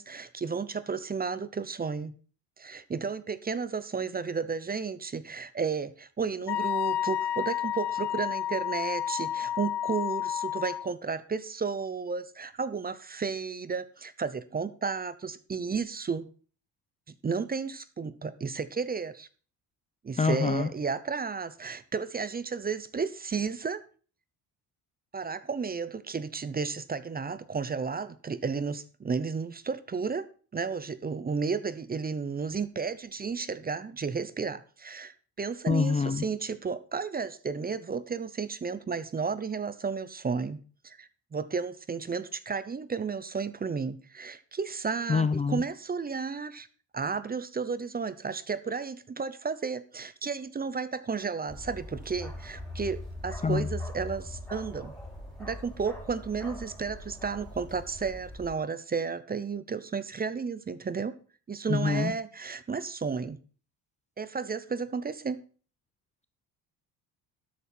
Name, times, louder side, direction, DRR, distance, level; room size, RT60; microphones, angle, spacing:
voice 1, 0.0-2.1 2.6-16.3 17.1-19.3 20.0-23.8 25.1-30.3 30.5-46.7 46.9-54.9 55.4-61.1 61.5-63.4 64.2-65.4, right 5 dB, 25° right, 14 dB, 0.7 m, -33 dB
Wind instrument woodwind instrument, 6.5-10.9, left 11 dB, 85° left, 1.5 m, -31 dB
voice 2, 20.2-20.7 35.7-36.2 45.1-45.6 53.4-53.7 61.7-62.1, left 5 dB, 20° left, 12 dB, 0.5 m, -26 dB
Bark, 51.5-58.5, left 1 dB, ahead, 6.1 m, -41 dB
12.5 x 8.5 x 4.4 m, 0.40 s
cardioid pair, 120°, 39 cm